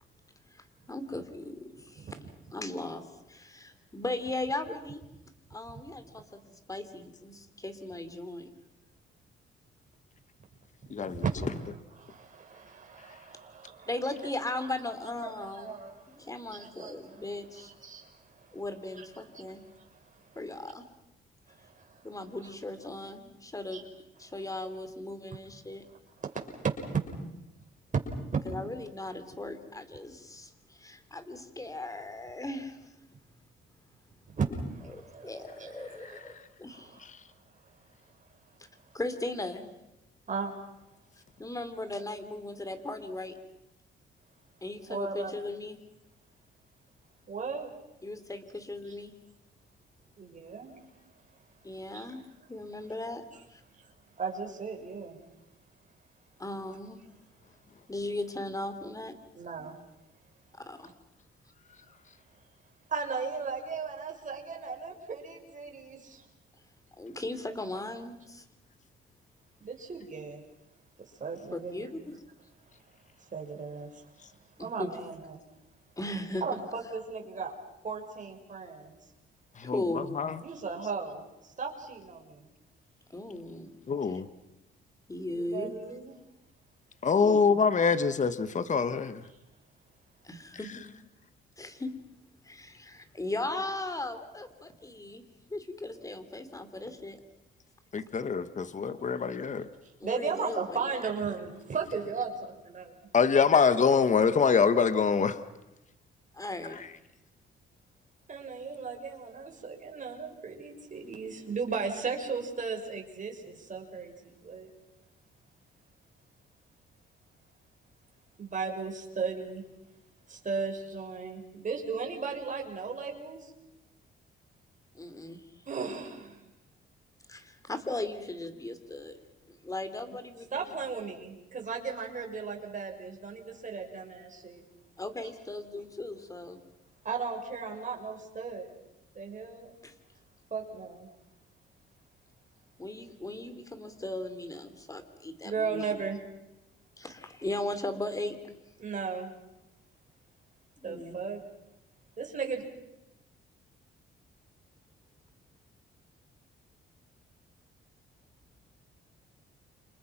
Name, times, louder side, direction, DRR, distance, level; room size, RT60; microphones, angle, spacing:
voice 1, 0.5-2.2 2.5-5.0 5.5-8.5 13.9-15.7 16.2-17.7 18.5-19.6 20.3-20.8 22.0-23.8 24.2-25.8 28.4-32.9 34.9-37.0 38.9-39.6 41.4-43.3 44.6-45.8 48.0-49.1 51.6-53.6 56.4-57.0 57.9-59.1 59.6-59.7 60.6-60.9 67.0-68.4 71.5-72.1 74.8-74.9 76.0-76.4 79.6-80.1 83.1-83.7 84.0-84.2 85.1-85.7 87.2-87.4 90.2-90.8 91.6-91.9 92.4-95.2 95.5-97.2 100.0-100.8 106.3-106.8 124.9-125.4 127.3-129.2 129.5-130.7 135.0-136.6 139.8-139.9 142.8-146.0 147.0-148.6 150.8-151.2, left 2 dB, 15° left, 10 dB, 3.4 m, -38 dB
voice 2, 1.9-2.3 11.1-14.3 14.9-18.5 18.8-20.0 20.3-20.6 21.6-22.5 23.7-23.9 24.2-24.5 26.2-26.7 34.4-36.3 36.7-37.0 40.3-40.5 44.9-45.4 47.3-47.7 48.8-49.0 50.2-50.8 51.9-52.1 54.2-55.2 59.4-59.7 62.9-66.2 69.6-70.4 71.2-71.9 73.3-74.0 74.6-75.4 76.4-77.5 77.8-78.9 80.4-82.4 85.3-86.2 100.0-102.9 108.3-114.7 118.4-119.6 120.3-123.5 125.7-126.4 130.4-134.6 135.2-135.3 137.0-138.8 139.1-139.7 140.5-141.1 145.4-146.2 148.8-149.3 150.8-151.4 152.2-152.6, right 5 dB, 40° right, 1 dB, 6.5 m, -36 dB
voice 3, 10.9-11.2 79.6-80.4 83.9-84.3 87.0-89.2 97.9-99.7 103.1-105.4, left 5 dB, 40° left, 12 dB, 1.4 m, -25 dB
30.0 x 27.0 x 6.1 m, 0.93 s
cardioid pair, 90°, 20 cm